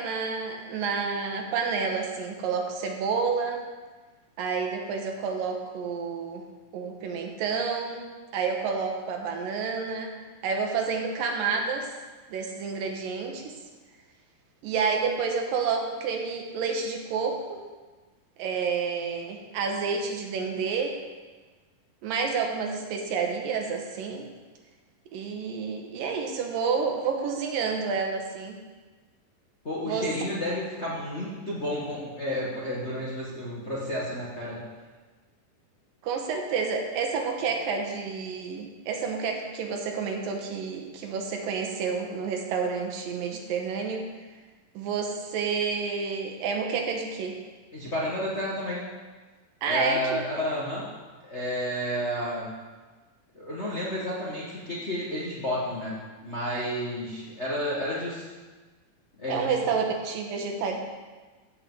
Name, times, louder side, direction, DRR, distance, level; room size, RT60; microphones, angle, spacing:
voice 1, 0.0-3.6 4.4-6.4 6.7-8.1 8.3-10.1 10.4-11.9 12.3-13.5 14.6-17.6 18.4-21.0 22.0-24.3 25.1-28.6 29.9-30.1 36.0-44.0 44.7-47.4 49.6-50.2 59.3-60.8, right 5 dB, 75° right, 3 dB, 2.7 m, -29 dB
voice 2, 29.6-34.6 47.7-48.9 49.6-50.9 51.2-52.5 53.3-55.9 56.2-58.3 59.2-59.7, left 1 dB, 65° left, -7 dB, 0.6 m, -31 dB
15.0 x 7.8 x 3.9 m, 1.3 s
omnidirectional pair, 4.2 m